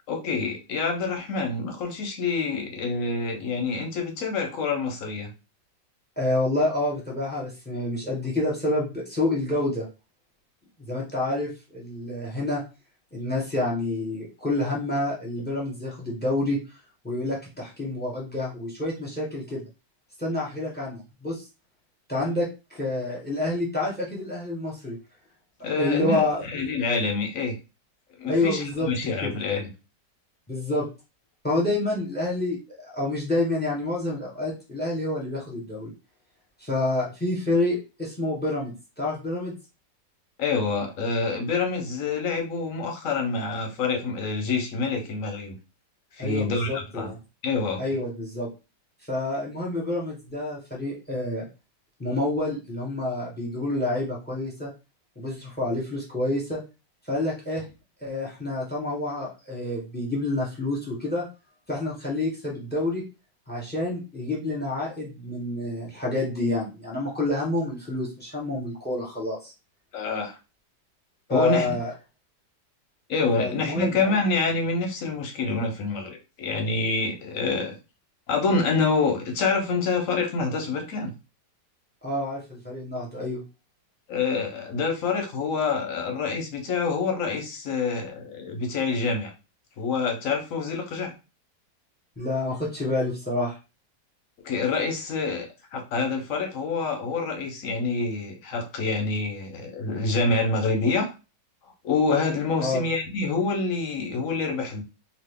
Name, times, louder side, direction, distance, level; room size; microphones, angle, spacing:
voice 1, 0.1-5.3 25.6-27.5 28.2-29.7 40.4-45.6 46.1-47.1 47.4-47.8 69.9-70.4 71.3-71.8 73.1-77.7 78.3-81.1 84.1-89.3 89.8-91.1 94.4-95.5 95.7-101.1 101.8-104.8, left 4 dB, 60° left, 0.9 m, -27 dB
voice 2, 6.2-9.9 10.8-12.6 13.1-16.6 17.0-19.6 20.2-21.4 22.1-25.0 25.6-26.4 28.3-28.9 29.2-29.3 30.5-30.9 31.4-35.9 36.6-38.7 39.0-39.5 46.2-47.2 47.8-48.5 49.1-51.5 52.0-54.7 55.2-56.6 57.1-57.6 58.0-61.2 61.7-63.0 63.5-69.5 71.3-71.9 73.4-74.0 82.0-83.4 92.2-93.6 102.6-102.8, left 2 dB, 5° left, 0.8 m, -28 dB
2.8 x 2.4 x 3.5 m
omnidirectional pair, 2.0 m